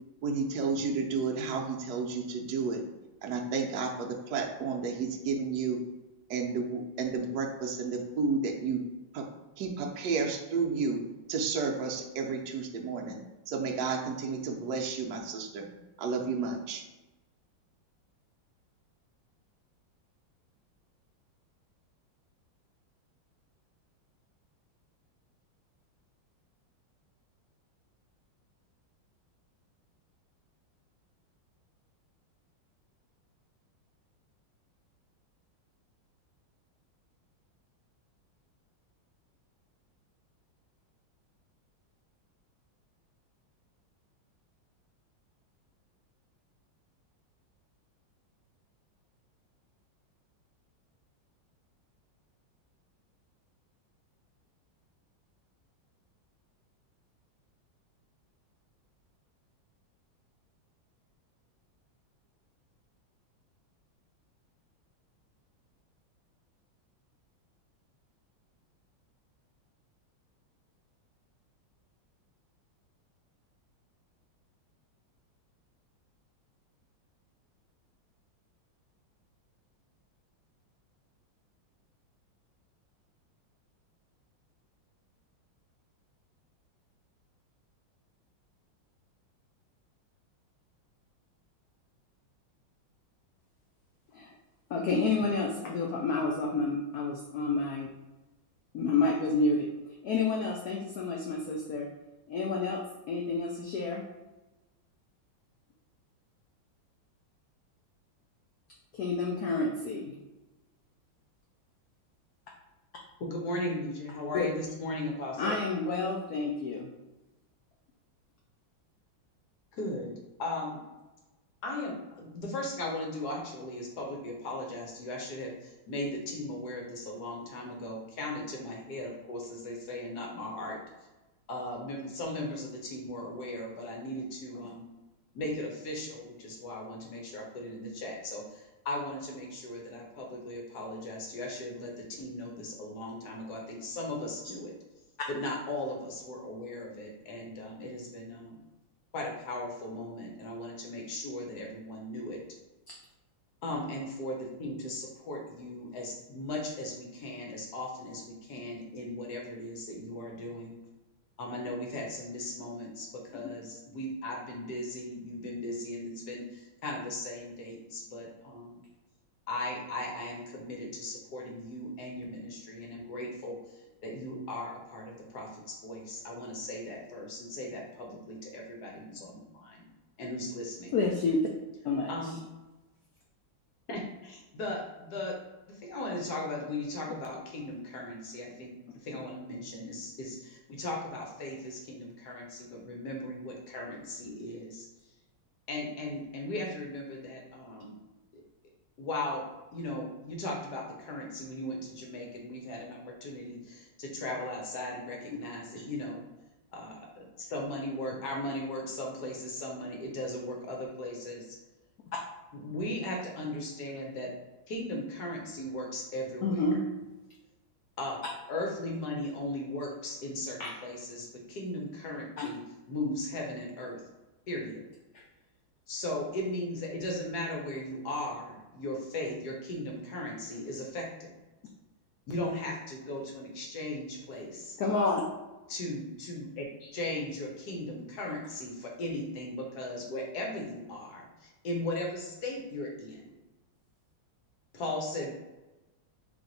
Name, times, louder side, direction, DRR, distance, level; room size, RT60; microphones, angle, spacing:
voice 1, 0.2-2.8 3.2-5.8 6.3-8.8 9.1-9.3 9.6-11.0 11.3-13.2 13.5-15.7 16.0-16.8, right 4 dB, 75° right, 1 dB, 0.9 m, -31 dB
voice 2, 94.7-97.9 98.7-99.7 100.0-101.9 102.3-102.8 103.1-104.0 108.9-110.1 114.3-114.5 115.4-116.9 152.9-153.0 163.3-163.5 180.9-181.5 181.8-182.1 216.4-216.8 220.6-220.7 222.4-222.6 225.1-225.2 234.8-235.2, left 3 dB, 85° left, 0 dB, 0.8 m, -29 dB
voice 3, 113.2-115.6 119.7-120.8 121.6-130.8 131.5-134.8 135.3-144.7 145.3-148.6 149.1-152.4 153.6-160.7 161.4-168.8 169.5-179.9 180.2-180.9 182.1-182.4 183.9-185.3 185.7-194.9 195.7-198.0 198.3-198.4 199.0-206.2 206.7-211.6 212.5-214.3 214.7-216.7 218.0-218.2 218.5-222.6 222.9-224.0 224.5-224.8 225.9-231.3 232.3-234.8 235.7-243.3 244.7-245.3, left 1 dB, 60° left, 0 dB, 1.2 m, -37 dB
3.4 x 3.0 x 3.8 m, 1.1 s
omnidirectional pair, 2.2 m